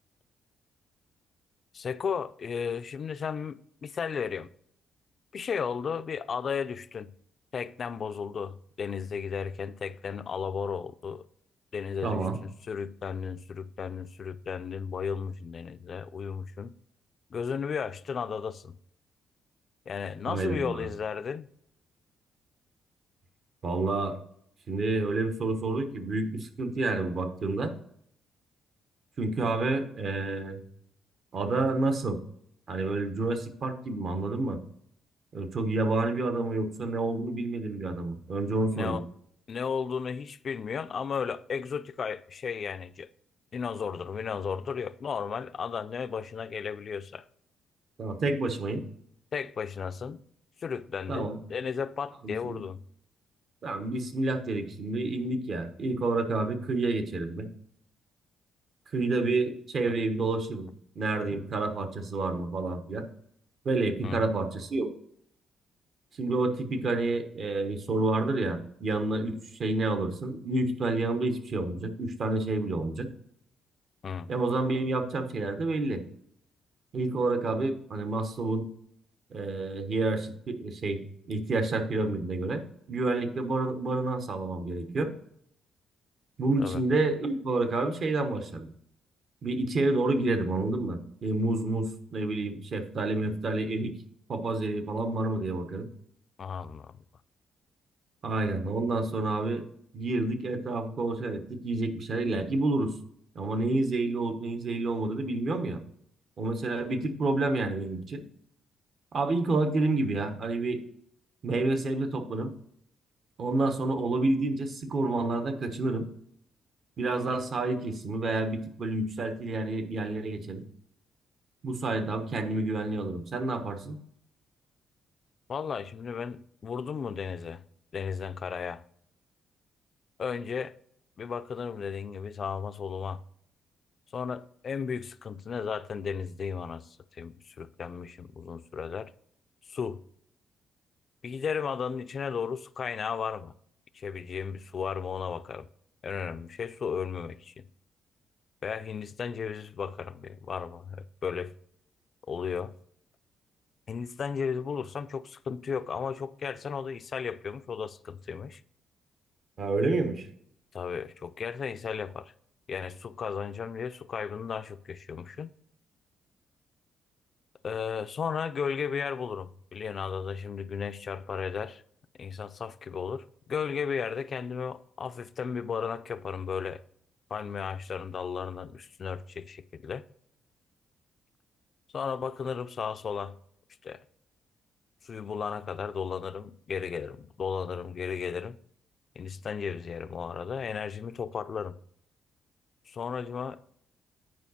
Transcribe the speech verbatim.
Seko, e, şimdi sen misal veriyorum. Bir şey oldu, bir adaya düştün. Teknen bozuldu. Denizde giderken teknen alabora oldu. Denize düştün, Tamam. sürüklendin, sürüklendin, sürüklendin, bayılmışsın denizde, uyumuşsun. Gözünü bir açtın, adadasın. Yani nasıl bir Haydi yol bakalım. izlerdin? Valla şimdi öyle bir soru sorduk ki büyük bir sıkıntı yani bu baktığımda. Çünkü abi eee, ada nasıl? Hani böyle Jurassic Park gibi mi anladın mı? Öyle çok yabani bir adam mı yoksa ne olduğunu bilmediğim bir adam mı? Önce onu Ne sorayım. o- ne olduğunu hiç bilmiyorsun ama öyle egzotik ay- şey yani c- dinozordur, minozordur yok. Normal adam ne başına gelebiliyorsa. Tamam, tek başımayım. Tek başınasın. Sürüklendin. Tamam. Denize pat diye vurdun. Tamam, Bismillah dedik şimdi indik ya. İlk olarak abi kıyıya geçelim mi? Kıyıda bir çevreyim dolaşırım. Neredeyim, kara parçası var mı falan filan. Velev ki Hı. kara parçası yok. Şimdi o tipik hani e, bir soru vardır ya, yanına üç şey ne alırsın? Büyük ihtimal yanımda hiçbir şey olmayacak. Üç tane şey bile olmayacak. Hı. E o zaman benim yapacağım şeyler de belli. İlk olarak abi hani Maslow'un e, hiyerarşik şey ihtiyaçlar piramidine göre güvenlikle barın, barınağı sağlamam gerekiyor. Bunun Tabii. için de ilk olarak abi şeyden başlarım. Bir içeri doğru girerim, anladın mı? E, muz muz ne bileyim şeftali meftali erik papaz eriği falan var mı diye bakarım. Allah Allah. Aynen. Ondan sonra abi girdik, etrafı kontrol ettik. Yiyecek bir şeyler illaki buluruz. Ama neyin zehirli olup neyin zehirli olmadığını bilmiyorum ya. O mesela bir tık problem yani benim için. Abi ilk olarak dediğim gibi ya hani bir meyve sebze toplarım. Ondan sonra olabildiğince sık ormanlardan kaçınırım. Biraz daha sahil kesimi veya bir tık böyle yükseltili yerlere, yerlere geçelim. Bu sayede abi kendimi güvenliğe alırım. Sen ne yaparsın? Vallahi şimdi ben vurdum mu denize? Denizden karaya. Önce bir bakınırım dediğin gibi sağıma soluma. Sonra en büyük sıkıntı ne? Zaten denizdeyim anasını satayım. Sürüklenmişim uzun süreler. Su. Bir giderim adanın içine doğru, su kaynağı var mı? İçebileceğim bir su var mı ona bakarım. En önemli şey su, ölmemek için. Veya Hindistan cevizi bakarım bir var mı? Hep böyle oluyor. Hindistan cevizi bulursam çok sıkıntı yok ama çok yersen o da ishal yapıyormuş, o da sıkıntıymış. Ha, öyle miymiş? Tabii çok yersen ishal yapar. Yani su kazanacağım diye su kaybını daha çok yaşıyormuşsun. Ee, sonra gölge bir yer bulurum. Biliyorsun adada şimdi güneş çarpar eder. İnsan saf gibi olur. Gölge bir yerde kendime hafiften bir barınak yaparım böyle palmiye ağaçlarının dallarından üstünü örtecek şekilde. Sonra bakınırım sağa sola. İşte suyu bulana kadar dolanırım, geri gelirim. Dolanırım, geri gelirim. Hindistan cevizi yerim o arada. Enerjimi toparlarım. Sonracıma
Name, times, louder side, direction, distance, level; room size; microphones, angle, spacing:
voice 1, 1.7-4.5 5.3-7.1 7.5-11.3 11.7-16.7 17.3-18.8 19.9-21.5 38.7-39.1 39.5-43.1 43.5-47.2 49.3-50.2 50.6-52.8 64.0-64.2 74.0-74.3 86.6-86.8 96.4-96.9 125.5-127.6 127.9-128.8 130.2-130.7 131.2-133.2 134.1-139.1 139.7-140.0 141.2-143.5 143.9-145.7 146.0-147.6 148.6-151.5 152.3-152.7 153.9-158.6 160.7-162.3 162.7-165.5 167.6-171.8 172.2-176.8 177.3-180.1 181.9-183.3 183.8-184.0 185.0-188.6 189.2-191.8 192.9-193.6, left 6 dB, 50° left, 0.4 m, -34 dB
voice 2, 12.0-12.4 20.3-20.9 23.6-24.2 24.7-27.7 29.2-30.6 31.3-32.2 32.7-34.6 35.3-39.0 48.0-48.8 51.1-51.4 52.2-52.6 53.6-57.5 58.9-60.7 60.9-63.1 63.6-64.9 66.2-73.1 74.3-76.0 76.9-78.7 79.3-85.1 86.4-88.7 89.4-93.9 94.3-95.9 98.2-99.6 99.9-102.9 103.3-105.8 106.4-108.2 109.1-110.8 111.4-112.5 113.4-116.1 117.0-120.6 121.6-124.0 159.6-160.3, right 2 dB, 55° right, 1.1 m, -29 dB
9.3 x 4.8 x 4.1 m
cardioid pair, 90°, 0 cm